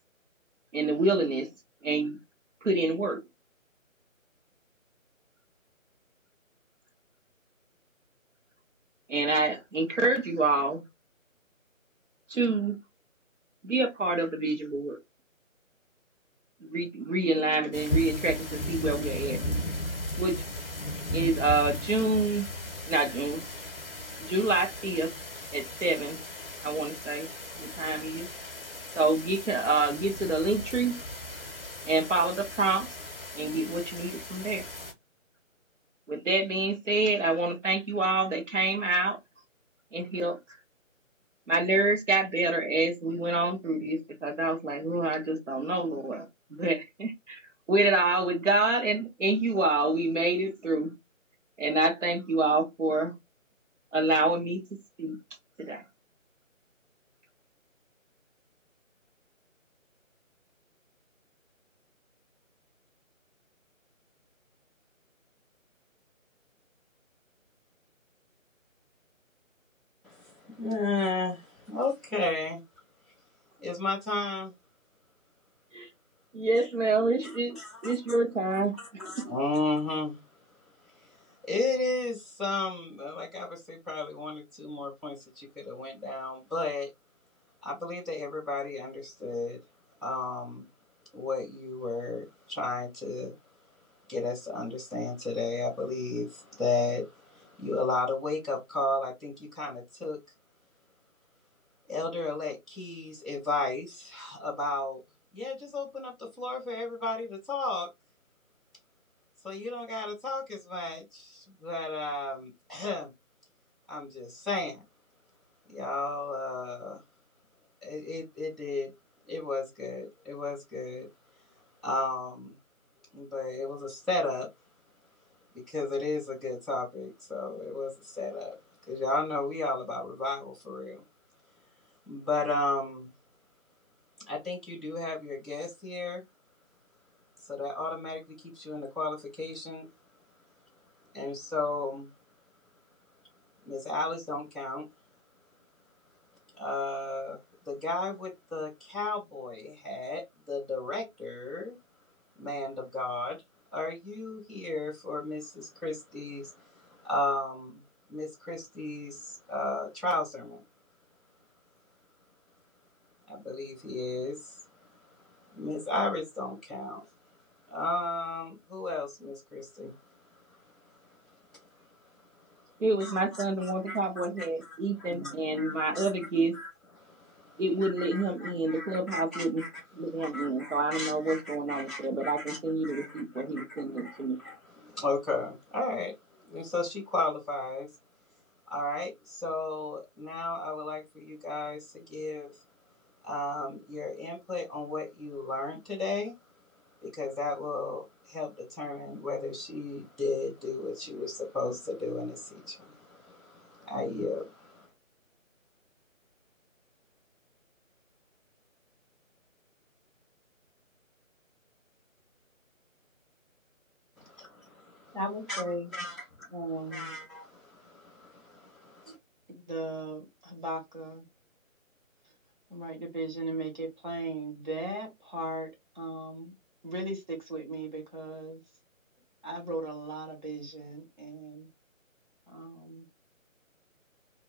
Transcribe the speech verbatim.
in the wilderness and put in work. And I encourage you all to be a part of the vision board. Re- realignment and re-attracting to see where we're at. Which is uh, June, not June, July fifth at seven, I want to say the time is. So get to, uh, get to the link tree and follow the prompts and get what you needed from there. With that being said, I want to thank you all that came out and helped. My nerves got better as we went on through this because I was like, oh, I just don't know, Lord. But with it all, with God and, and you all, we made it through. And I thank you all for allowing me to speak today. Uh, okay. It's my time. Yes, ma'am. It's, it's, it's your time. Mm-hmm. It is some, um, like I would say, probably one or two more points that you could have went down, but I believe that everybody understood um, what you were trying to get us to understand today. I believe that you allowed a wake-up call. I think you kind of took Elder-elect Key's advice about, yeah, just open up the floor for everybody to talk. So you don't got to talk as much. But um, I'm just saying, y'all, uh, it, it, it did. It was good. It was good. Um, but it was a setup because it is a good topic. So it was a setup. Because y'all know we all about revival for real. But um, I think you do have your guest here. So that automatically keeps you in the qualification. And so Miss Alice don't count. Uh, the guy with the cowboy hat, the director, man of God, are you here for Missus Christie's, um, Miss Christie's uh, trial sermon? I believe he is. Miss Iris don't count. Um, who else, Miss Christie? It was my son, the one the cowboy hat, Ethan, and my other guest. It wouldn't let him in. The clubhouse wouldn't let him in. So I don't know what's going on with that, but I can send you the receipt for him sending it to me. Okay. All right. And so she qualifies. All right. So now I would like for you guys to give um, your input on what you learned today, because that will help determine whether she did do what she was supposed to do in this teaching. I yield. I would say um, the Habakkuk, write the vision and make it plain. That part um, really sticks with me because I wrote a lot of vision, and um,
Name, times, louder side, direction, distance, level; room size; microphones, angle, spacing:
voice 1, 0.7-1.5 1.8-2.2 2.6-3.2 9.1-10.8 12.3-12.8 13.6-15.0 16.6-19.4 20.2-20.3 21.1-22.5 22.9-23.4 24.2-25.1 25.5-26.2 26.6-27.3 27.6-28.3 29.0-31.0 31.9-32.9 33.3-34.7 36.1-39.2 39.9-40.4 41.5-47.4 47.7-50.9 51.6-53.1 53.9-54.6 55.0-55.2 55.6-55.8 75.7-75.9 76.3-77.6 77.8-79.3 172.8-176.6 177.6-179.6 179.9-184.4, right 2 dB, 60° right, 1.0 m, -27 dB
sound 1, 17.7-34.9, left 1 dB, 40° left, 0.8 m, -36 dB
voice 2, 70.0-72.6 73.6-74.5 76.5-76.7 77.2-77.3 77.6-78.2 78.8-80.2 81.4-86.9 87.6-89.6 90.0-90.7 91.1-93.3 94.1-100.2 101.9-105.0 105.3-107.9 109.4-113.1 113.9-114.8 115.7-117.0 117.8-118.9 119.3-121.1 121.8-122.5 123.1-124.5 125.7-128.6 128.9-131.0 132.1-133.1 134.3-136.2 137.5-139.9 141.1-142.1 143.7-144.9 146.6-147.4 147.7-151.8 152.4-153.4 153.7-157.8 158.1-160.6 163.3-164.6 165.5-167.0 167.7-169.9 173.0-174.7 175.0-176.3 176.5-176.7 177.0-179.7 180.2-182.6 182.8-187.9 188.7-192.5 193.2-196.3 197.0-204.9 214.2-215.2 215.5-215.6 215.9-216.2 216.9-219.1, left 3 dB, ahead, 0.5 m, -34 dB
voice 3, 215.1-215.9 216.5-217.1 219.7-221.2 222.7-225.7 225.9-226.5 226.8-228.6 229.4-231.7 232.5-233.1, right 1 dB, 35° right, 1.0 m, -37 dB
2.6 x 2.2 x 2.6 m
figure-of-eight pair, 160°, 41 cm